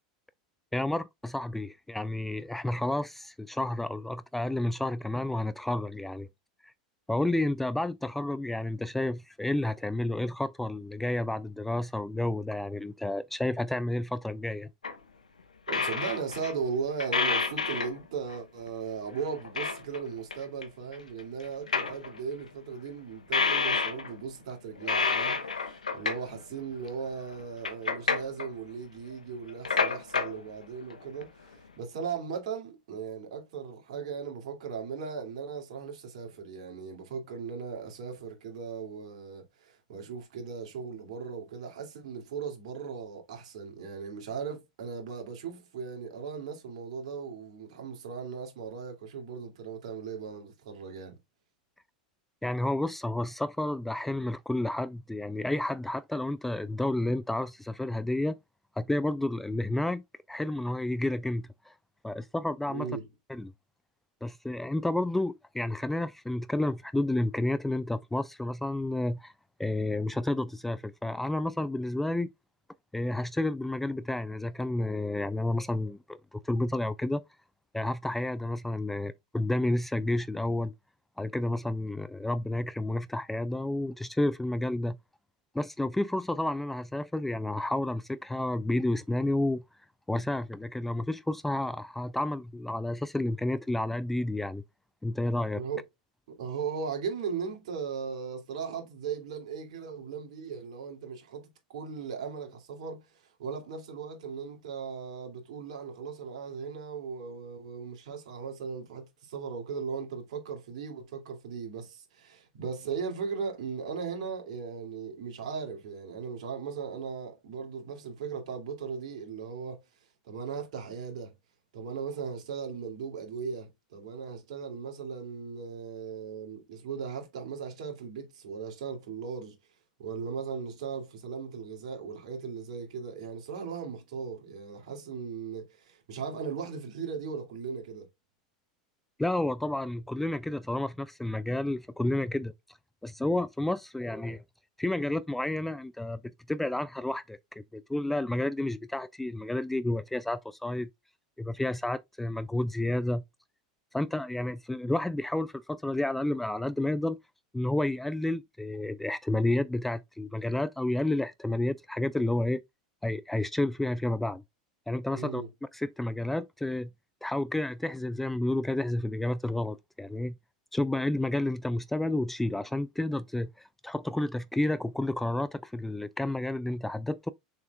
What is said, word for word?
يا ماركو يا صاحبي، يعني احنا خلاص شهر او أكتر اقل من شهر كمان وهنتخرج يعني. فقول لي انت بعد التخرج، يعني انت شايف ايه اللي هتعمله؟ ايه الخطوة اللي جاية بعد الدراسة والجو ده؟ يعني انت شايف هتعمل ايه الفترة الجاية؟ تصدقني يا سعد، والله يعني انا مبسوط ان انت آه، ابوها بتبص كده للمستقبل، فاهم؟ لان انا اكتر حاجه بتضايقني الفتره دي ان تلات ارباع الشباب بتبص تحت رجلها، فاهم؟ اللي هو حاسين اللي هو مش لازم، واللي يجي يجي واللي يحصل يحصل وبعدين وكده. بس انا عامه يعني اكتر حاجه يعني بفكر اعملها ان انا صراحه نفسي اسافر. يعني بفكر ان انا اسافر كده و... واشوف كده شغل بره وكده. حاسس ان الفرص بره احسن. يعني مش عارف، انا ب... بشوف يعني اراء الناس في الموضوع ده، ومتحمس صراحه ان انا اسمع رايك واشوف برضه انت ناوي تعمل ايه بعد ما تتخرج يعني. يعني هو بص، هو السفر ده حلم لكل حد، يعني اي حد، حتى لو انت الدولة اللي انت عاوز تسافرها دي هتلاقي برضو اللي هناك حلم ان هو يجي لك انت. فالسفر ده عامة امم حلم. بس انت برضو يعني خلينا في نتكلم في حدود الامكانيات، ان انت في مصر مثلا آه، مش هتقدر تسافر. فانا مثلا بالنسبه لي آه، هشتغل بالمجال بتاعي، يعني اذا كان آه، يعني انا مثلا دكتور بيطري او كده، آه، هفتح عياده مثلا. آه، قدامي لسه الجيش الاول، بعد كده مثلا آه، ربنا يكرم ونفتح عياده وتشتغل في المجال ده. بس لو في فرصه طبعا ان انا هسافر، يعني هحاول امسكها بايدي واسناني و... واسافر. لكن لو مفيش فرصه ه- هتعامل على اساس الامكانيات اللي على قد ايدي يعني. انت ايه رايك؟ هو هو هو عاجبني ان انت صراحة حاطط زي بلان ايه كده وبلان بي. يعني لو انت مش حاطط كل املك على السفر، ولا في نفس الوقت ان انت بتقول لا انا خلاص انا قاعد هنا و- و- ومش هسعى مثلا في حتة السفر او كده. اللي هو انت بتفكر في دي وبتفكر في دي بس. بس هي الفكرة ان انا هنا يعني مش عارف. يعني انا مش عارف مثلا، انا برضو في نفس الفكرة بتاع البطرة دي. اللي هو طب انا هفتح عيادة، طب انا مثلا هشتغل مندوب ادوية، طب انا هشتغل مثلا آه، اسمه ده هفتح مثلا هشتغل في البيتس ولا هشتغل في اللارج، ولا مثلا نشتغل في سلامة الغذاء والحاجات اللي زي كده. يعني صراحة الواحد محتار. يعني حاسس ان مش عارف انا لوحدي في الحيرة دي ولا كلنا كده. لا، هو طبعا كلنا كده طالما في نفس المجال، فكلنا كده. بس هو في مصر يعني في مجالات معينة انت بت- بتبعد عنها لوحدك، بتقول لا المجالات دي مش بتاعتي. المجالات دي بيبقى فيها ساعات وسايط، بيبقى فيها ساعات مجهود زيادة. فانت يعني في الواحد بيحاول في الفترة دي على الأقل على قد ما يقدر ان هو يقلل آه، الاحتماليات بتاعت المجالات، او يقلل احتماليات الحاجات اللي هو ايه هي- هيشتغل فيها فيما بعد. يعني انت مثلا لو امم قدامك ست مجالات، آه، تحاول كده تحذف زي ما بيقولوا كده، تحذف الإجابات الغلط. يعني إيه؟ تشوف بقى إيه المجال اللي أنت مستبعده وتشيله، عشان تقدر ت- تحط كل تفكيرك وكل قراراتك في الكام مجال اللي أنت حددته،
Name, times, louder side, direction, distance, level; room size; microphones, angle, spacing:
voice 1, 0.7-6.3 6.6-6.7 7.1-14.7 52.4-58.4 58.8-61.8 62.0-62.9 63.3-63.5 64.2-69.3 69.6-72.3 72.9-77.2 77.7-80.7 81.2-85.0 85.5-89.6 90.1-94.6 95.0-95.6 139.2-142.8 143.0-144.4 144.8-146.2 146.5-150.9 151.4-153.2 153.9-157.2 157.5-162.6 163.0-164.4 164.9-165.4 165.7-166.9 167.2-170.4 170.7-177.3, left 1 dB, 5° left, 0.3 m, -30 dB
Sail boat Boom squeaking (contact mic), 14.8-14.9 15.7-16.6 17.0-18.0 18.3-18.4 18.7-18.8 19.2-20.0 20.3-20.4 20.6-20.7 20.9-22.2 23.3-24.2 24.8-26.4 26.9-27.0 27.3-28.5 29.5-30.4 30.9-31.0 31.2-31.3, left 4 dB, 80° left, 1.0 m, -29 dB
voice 2, 15.7-51.2 62.7-63.0 95.5-95.8 96.4-119.8 120.2-121.3 121.7-129.6 130.0-138.1 165.1-165.5, right 6 dB, 60° right, 2.5 m, -37 dB
7.0 x 6.0 x 2.3 m
figure-of-eight pair, 85°, 4 cm